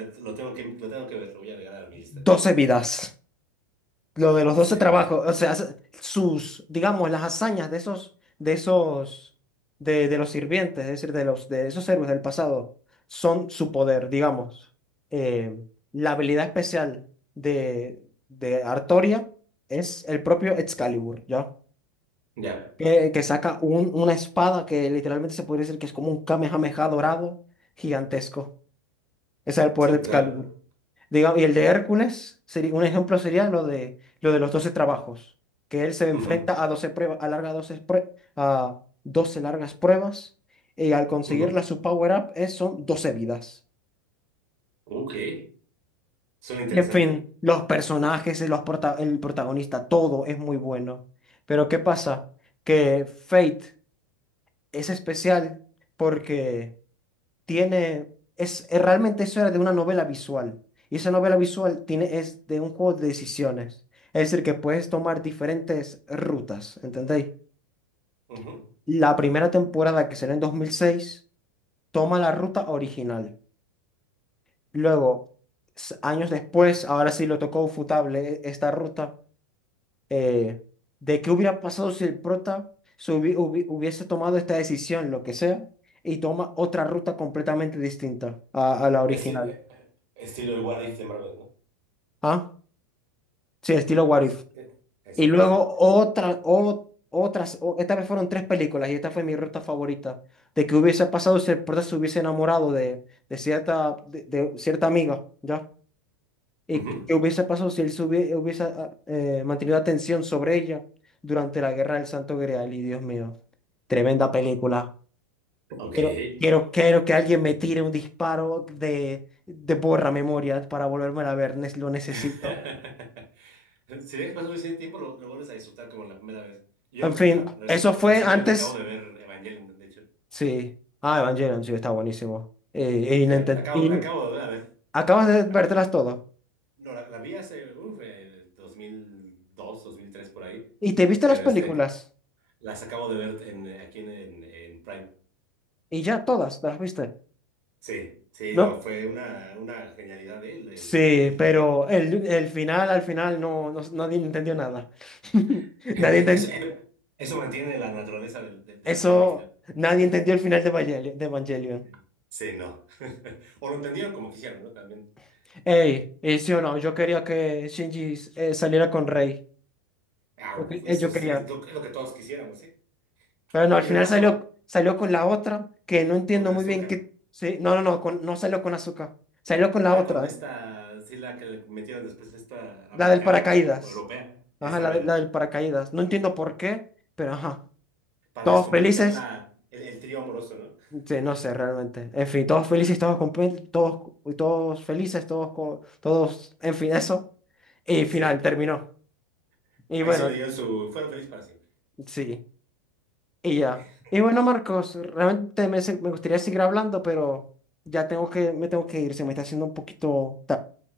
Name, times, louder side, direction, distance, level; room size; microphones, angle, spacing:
voice 1, 0.0-2.2 4.5-5.0 22.4-22.8 29.8-30.5 36.1-36.5 41.3-41.6 44.9-45.5 46.4-47.2 68.3-68.7 89.1-89.9 90.2-91.5 94.0-94.7 95.0-95.6 106.7-107.1 115.8-116.5 122.1-126.6 126.9-127.8 128.0-130.0 133.3-134.7 135.7-135.8 136.8-140.7 141.3-141.8 142.6-145.1 147.8-151.6 155.5-155.6 155.9-156.8 157.2-159.4 160.0-160.1 161.8-162.0 162.3-165.1 170.4-172.7 173.8-174.3 176.3-176.9 179.9-185.1 188.3-189.5 189.7-190.9 198.1-198.4 200.0-201.6 203.7-203.9, right 3 dB, 45° right, 1.1 m, -35 dB
voice 2, 2.1-3.1 4.2-5.7 6.0-8.1 8.4-9.2 9.8-12.7 13.1-14.5 15.1-15.6 15.9-17.0 17.4-17.9 18.4-19.3 19.7-21.5 22.8-27.3 27.8-28.5 29.5-30.4 31.1-33.9 34.2-35.2 35.7-38.1 38.4-38.8 39.1-40.3 40.8-43.6 46.7-51.0 51.5-52.2 52.7-53.6 54.7-55.6 56.0-56.7 57.5-58.1 58.4-60.5 60.9-63.7 64.1-67.3 68.9-71.2 71.9-73.3 74.7-75.2 75.8-79.1 80.1-80.6 81.0-82.7 83.0-85.7 86.0-89.5 92.2-92.5 93.6-94.4 95.2-96.8 97.1-100.2 100.6-103.0 103.3-105.6 106.7-106.8 107.1-110.8 111.2-113.3 113.9-114.9 115.9-116.1 116.4-119.2 119.5-122.5 127.0-127.4 127.7-128.7 130.3-130.7 131.0-132.4 132.7-134.0 134.9-136.2 140.8-141.9 145.9-147.1 148.5-148.7 150.8-156.5 158.9-159.4 159.8-161.8 165.7-169.4 170.9-171.4 173.5-174.4 174.7-177.0 177.4-179.1 179.5-180.3 182.9-184.0 184.6-186.8 187.2-187.6 188.5-189.2 190.9-194.0 194.3-195.8 196.0-197.2 197.9-198.8 199.9-200.3 202.1-202.4 203.4-203.8 204.1-207.4 207.9-209.7 210.0-210.6, left 2 dB, 5° left, 0.4 m, -23 dB
4.9 x 2.4 x 2.4 m
figure-of-eight pair, 95°, 11 cm